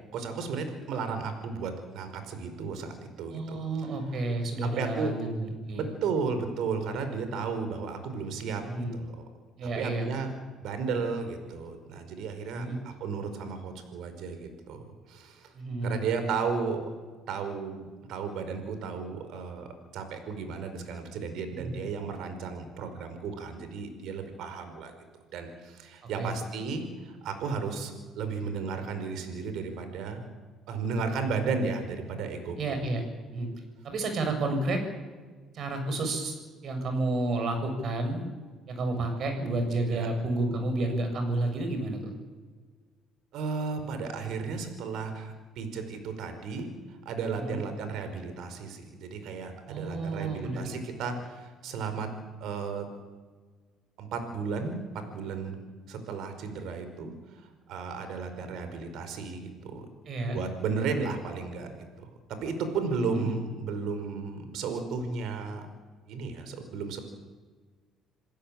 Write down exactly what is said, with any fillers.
coach aku sebenarnya melarang aku buat ngangkat segitu saat itu gitu. Oh, oke, sudah Sampai aku ada teknologi. betul betul karena dia tahu bahwa aku belum siap gitu Hmm, loh. iya Tapi iya. akunya bandel gitu. Nah, jadi akhirnya Mhm, aku nurut sama coachku aja gitu. Karena dia mhm. tahu tahu tahu badanku, tahu eh, capekku gimana dan segala macam dan dia dan dia yang merancang programku kan. Jadi dia lebih paham lah gitu. Dan yang Oke. pasti aku harus lebih mendengarkan diri sendiri daripada eh, mendengarkan badan ya daripada Iya egoku. iya, mhm. Tapi secara konkret, cara khusus yang kamu lakukan, yang kamu pakai buat jaga Ya. punggung kamu biar nggak kambuh lagi itu gimana tuh? Eh, pada akhirnya setelah pijet itu tadi ada Mhm. latihan-latihan rehabilitasi sih. Jadi kayak ada latihan Oh, rehabilitasi menarik. kita selama eh, empat bulan, empat bulan setelah cedera itu eh, ada latihan rehabilitasi gitu. Iya. Buat benerin lah paling enggak gitu. Tapi itu pun belum Mhm. belum seutuhnya ini ya, se- belum se-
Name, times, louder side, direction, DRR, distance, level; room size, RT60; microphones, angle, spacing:
voice 1, 0.1-3.6 4.8-5.1 5.7-8.6 8.9-9.2 9.6-10.3 10.6-15.5 15.8-16.9 17.3-24.9 25.3-30.3 30.7-32.9 39.9-40.1 43.3-52.1 52.4-52.9 54.0-54.8 55.1-55.5 55.9-59.9 60.3-61.7 62.0-62.1 62.4-65.7 66.1-67.0, right 5 dB, 70° right, 8 dB, 5.1 m, -34 dB
voice 2, 3.3-5.9 8.6-9.0 9.6-10.1 12.5-12.8 15.5-16.0 21.5-21.7 26.2-26.3 32.6-33.0 33.3-33.5 33.8-34.8 35.5-36.3 36.6-38.3 38.7-42.1 47.3-47.6 49.7-50.7 60.1-60.4 63.0-63.4, right 2 dB, 55° right, 6 dB, 7.6 m, -30 dB
28.0 x 16.0 x 9.0 m, 1.4 s
supercardioid pair, 90°, 0 cm